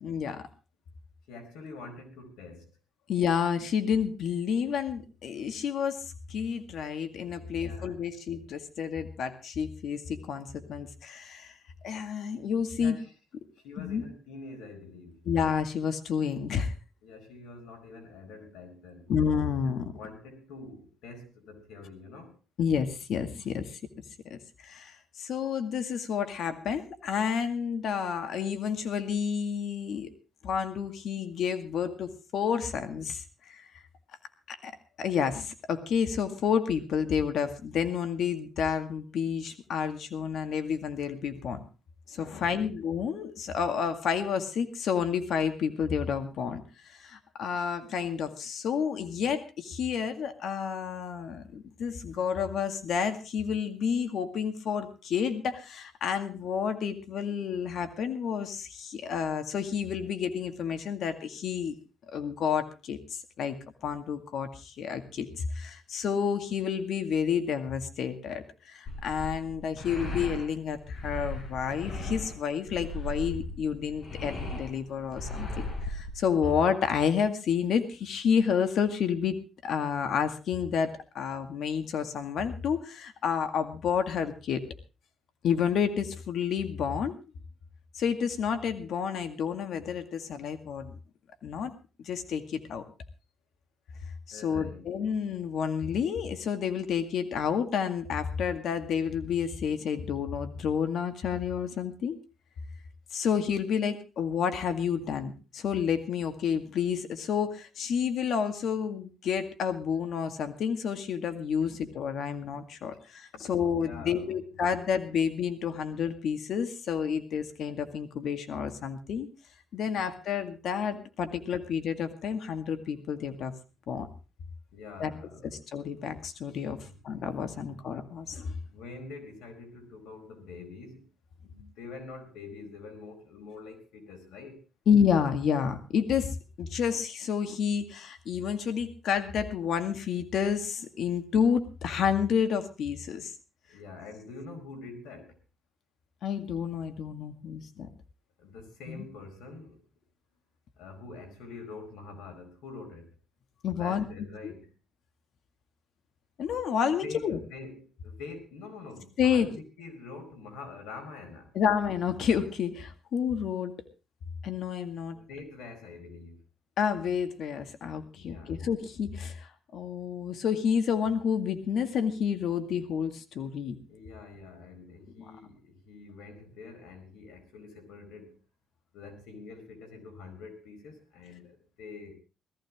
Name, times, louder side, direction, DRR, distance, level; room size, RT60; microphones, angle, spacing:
voice 1, 0.0-0.4 3.1-6.0 6.3-11.5 11.8-13.0 13.8-14.0 15.3-16.7 19.1-19.8 22.6-23.8 24.3-24.4 24.6-30.1 30.4-33.6 34.5-34.7 35.0-41.6 42.1-46.6 46.9-61.7 62.1-63.6 63.8-79.4 79.6-84.6 85.4-87.1 87.9-91.0 91.4-91.7 92.0-92.8 94.3-102.2 103.1-119.3 119.7-123.5 123.9-124.1 125.0-125.1 125.4-126.8 127.0-128.5 134.9-143.3 146.2-147.9 148.9-149.0 153.6-154.0 154.4-154.5 156.4-157.4 159.2-159.5 161.5-163.7 164.4-165.2 166.8-173.8, left 7 dB, 70° left, 8 dB, 2.0 m, -30 dB
voice 2, 1.3-2.6 7.4-8.0 12.7-13.1 13.6-15.2 17.0-19.1 19.6-22.3 42.3-42.7 94.3-94.9 111.6-111.7 113.3-114.7 124.7-125.5 126.7-127.0 127.5-127.8 128.5-131.0 131.4-134.6 143.7-145.3 148.4-149.8 150.8-153.1 153.7-154.7 157.0-161.5 165.1-166.4 168.1-168.5 173.9-178.3 178.9-182.1, left 4 dB, 90° left, 5 dB, 4.7 m, -46 dB
sound 1, 68.9-76.5, left 2 dB, 50° left, 4.4 m, -37 dB
18.5 x 14.5 x 3.6 m, 0.32 s
cardioid pair, 90°, 0 cm